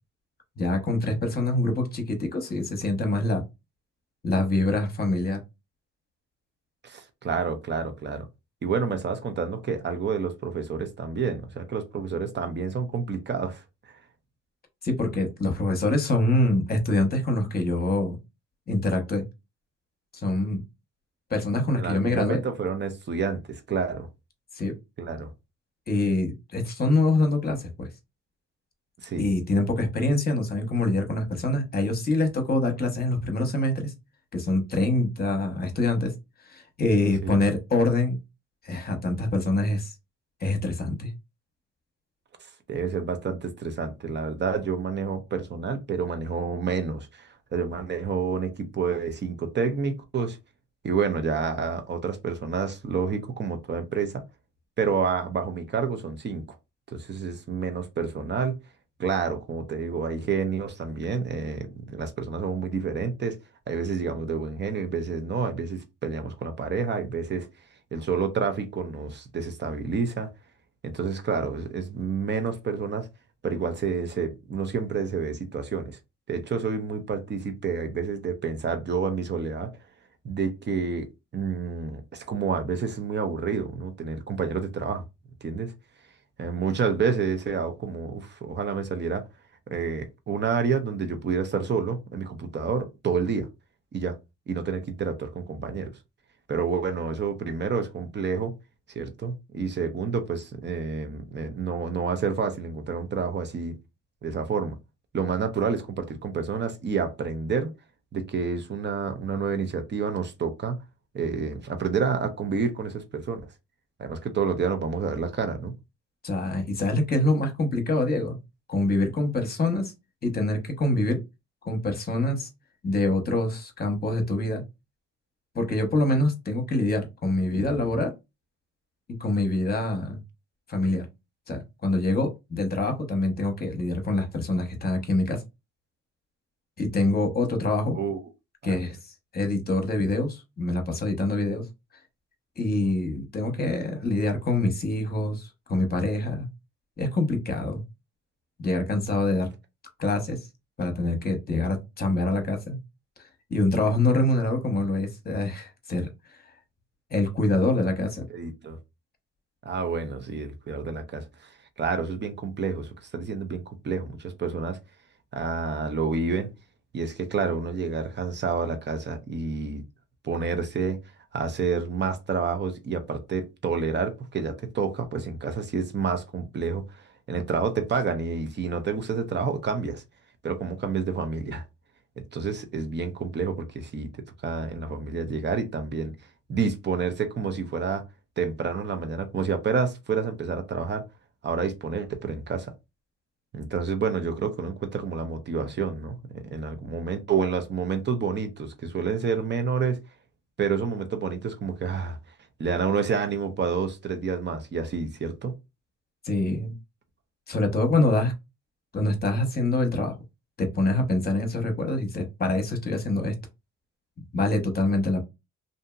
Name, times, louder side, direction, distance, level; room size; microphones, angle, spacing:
voice 1, 0.6-3.4 4.2-5.4 14.8-18.2 18.7-19.2 20.1-20.6 21.3-22.4 24.5-24.7 25.9-27.9 29.2-33.9 34.3-36.1 36.5-38.2 38.6-39.9 40.4-41.1 116.2-118.4 118.7-119.9 120.2-121.2 121.6-122.5 122.8-124.6 125.5-128.1 129.2-130.2 130.7-131.1 131.5-135.4 136.8-138.0 138.6-139.0 139.3-141.6 142.6-146.5 147.0-147.8 148.6-149.5 150.0-150.4 150.8-152.8 153.5-156.1 157.1-158.3 206.2-206.7 207.5-208.3 208.9-210.1 210.6-213.3 214.3-215.2, left 2 dB, 30° left, 0.9 m, -25 dB
voice 2, 6.8-8.3 8.6-13.6 13.9-14.0 21.8-24.1 25.0-25.3 29.0-29.3 37.2-37.4 42.7-50.4 50.8-54.2 54.8-56.4 56.9-58.6 59.0-63.4 63.7-67.5 67.9-70.3 70.8-73.1 73.4-76.0 76.3-79.7 80.2-81.1 81.3-85.0 85.4-85.7 86.4-89.2 89.7-93.5 93.9-94.2 94.5-95.9 96.5-98.5 99.0-103.7 104.2-104.8 105.1-107.7 108.1-110.8 111.1-113.5 114.0-115.7 127.5-127.9 137.9-138.2 138.6-138.8 140.0-140.1 158.3-158.8 159.6-161.2 161.8-164.8 165.3-166.5 166.9-169.8 170.2-171.0 171.3-180.0 180.4-181.6 182.3-186.1 186.5-188.0 188.4-191.0 191.4-192.7 193.5-200.0 200.6-202.2 202.6-205.5, right 5 dB, 35° right, 0.7 m, -29 dB
2.7 x 2.6 x 2.3 m
cardioid pair, 90°, 30 cm